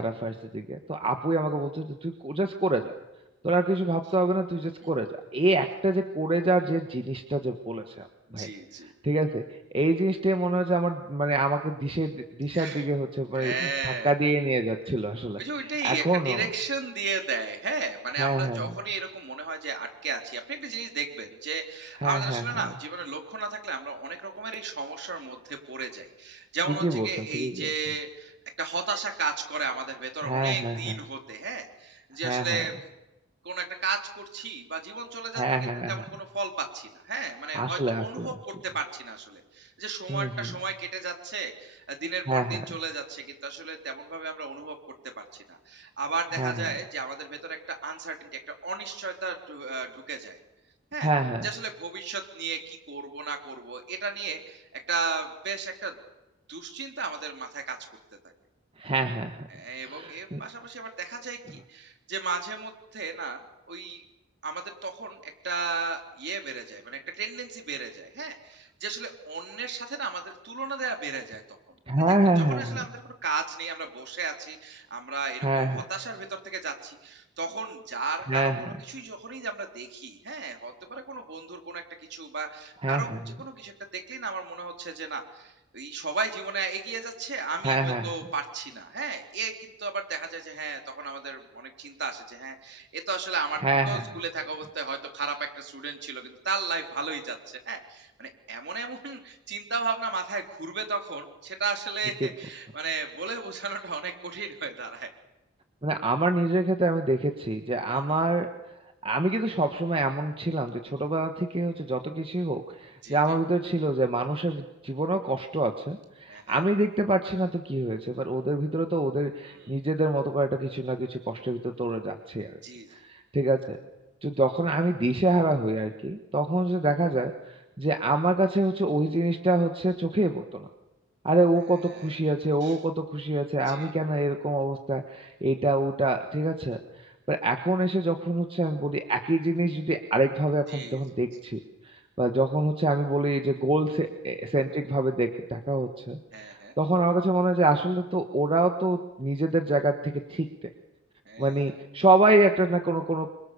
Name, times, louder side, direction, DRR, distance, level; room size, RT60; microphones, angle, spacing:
voice 1, 0.0-2.9 3.4-8.5 9.0-9.4 9.7-13.5 13.8-16.4 18.2-18.6 22.0-22.4 26.8-27.7 30.2-30.9 32.2-32.6 35.3-36.0 37.5-38.3 40.1-40.5 42.3-42.6 46.4-46.6 51.0-51.5 58.8-59.5 59.8-60.4 71.9-72.8 75.4-75.8 78.3-78.7 82.8-83.2 87.6-88.1 93.6-94.0 105.8-108.5 109.0-122.6 122.9-123.8 124.2-130.7 131.2-141.6 141.8-150.5 151.4-153.4, right 2 dB, 30° right, 7 dB, 1.5 m, -26 dB
voice 2, 8.4-8.9 12.5-12.9 13.3-14.1 15.4-32.7 33.4-35.4 35.9-44.8 45.3-50.4 50.9-51.1 51.4-55.9 56.5-57.8 59.5-63.4 63.7-64.0 64.4-71.4 72.0-83.1 83.4-105.1 107.9-108.2 113.0-113.2 116.3-116.6 119.4-119.8 122.6-122.9 131.8-132.1 132.6-132.8 133.7-134.0 140.7-141.0 146.3-146.7 151.3-151.8, right 4 dB, 60° right, 4 dB, 4.0 m, -34 dB
28.5 x 26.5 x 6.9 m, 0.97 s
head